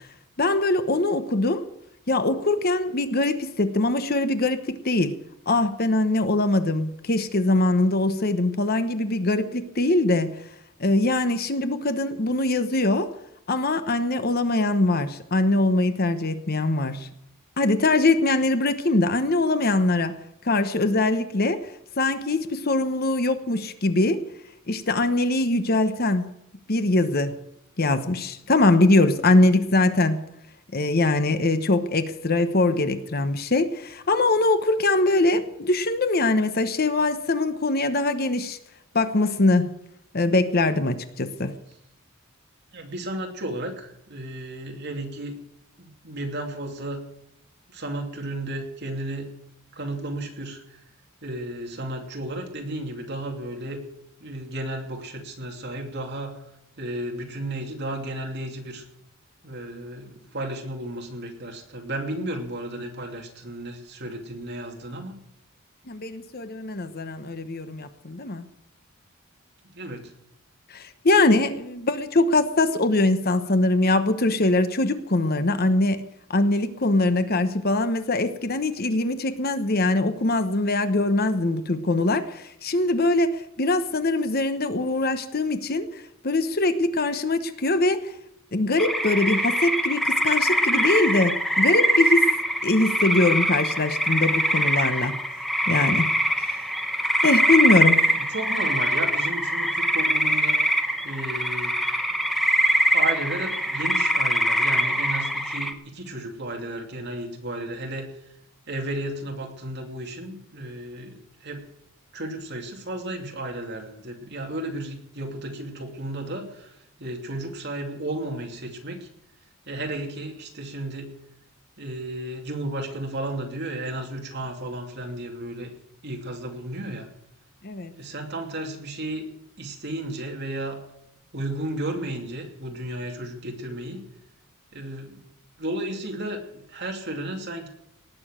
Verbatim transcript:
Ben böyle onu okudum. Ya okurken bir garip hissettim ama şöyle bir gariplik değil. Ah ben anne olamadım. Keşke zamanında olsaydım falan gibi bir gariplik değil de e, yani şimdi bu kadın bunu yazıyor ama anne olamayan var. Anne olmayı tercih etmeyen var. Hadi tercih etmeyenleri bırakayım da anne olamayanlara karşı özellikle sanki hiçbir sorumluluğu yokmuş gibi işte anneliği yücelten bir yazı yazmış. Tamam biliyoruz annelik zaten e, yani e, çok ekstra efor gerektiren bir şey. Ama onu okurken böyle düşündüm yani mesela Şevval Sam'ın konuya daha geniş bakmasını e, beklerdim açıkçası. Ya bir sanatçı olarak e, hele ki birden fazla sanat türünde kendini kanıtlamış bir e, sanatçı olarak dediğin gibi daha böyle e, genel bakış açısına sahip, daha e, bütünleyici, daha genelleyici bir e, paylaşımda bulunmasını beklersin tabii. Ben bilmiyorum bu arada ne paylaştığını, ne söylediğini, ne yazdığını ama Yani benim söylememe nazaran öyle bir yorum yaptın değil mi? evet. Yani böyle çok hassas oluyor insan sanırım ya bu tür şeyler çocuk konularına anne annelik konularına karşı falan mesela eskiden hiç ilgimi çekmezdi yani okumazdım veya görmezdim bu tür konular. Şimdi böyle biraz sanırım üzerinde uğraştığım için böyle sürekli karşıma çıkıyor ve garip böyle bir haset gibi kıskançlık gibi değil de garip bir his e, hissediyorum karşılaştığımda bu konularla. Yani eh, bilmiyorum. Çok normal ya. Bizim şimdi Türk toplumunda eee, aileler hep geniş aileler. Yani en az iki, iki çocuklu aileler genel itibariyle. Hele evveliyatına baktığında bu işin eee, hep çocuk sayısı fazlaymış ailelerde. Ya öyle bir yapıdaki bir toplumda da eee, çocuk sahibi olmamayı seçmek, e, hele ki işte şimdi eee, Cumhurbaşkanı falan da diyor ya en az üç ha falan filan diye böyle ikazda bulunuyor ya. E Evet. sen tam tersi bir şeyi isteyince veya uygun görmeyince bu dünyaya çocuk getirmeyi, e, dolayısıyla her söylenen sanki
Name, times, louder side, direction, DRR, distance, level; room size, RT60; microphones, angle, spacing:
voice 1, 0.4-1.6 2.1-5.2 5.5-10.3 10.8-13.1 13.5-17.1 17.6-20.1 20.4-21.7 22.0-24.2 24.7-26.2 26.7-27.4 27.8-30.2 30.7-38.6 38.9-39.7 40.1-41.5 65.9-68.4 70.7-76.0 76.3-88.1 88.5-92.3 92.6-95.2 95.7-96.1 96.4-96.6 97.2-98.0 127.6-127.9, left 2 dB, 45° left, 10 dB, 1.1 m, -22 dB
voice 2, 42.7-45.4 45.8-47.0 47.7-49.3 49.7-50.8 51.2-53.8 54.2-56.4 56.8-58.8 59.4-65.2 69.6-70.1 98.1-100.6 101.0-101.8 102.9-108.1 108.7-111.6 112.1-119.1 119.7-121.1 121.8-125.7 126.0-127.1 128.0-129.2 129.6-130.8 131.3-134.0 134.7-135.2 135.6-137.7, right 1 dB, 55° right, 2 dB, 2.7 m, -33 dB
sound 1, 88.8-105.7, equal, ahead, 1.0 m, -23 dB
18.5 x 7.1 x 8.8 m, 0.80 s
head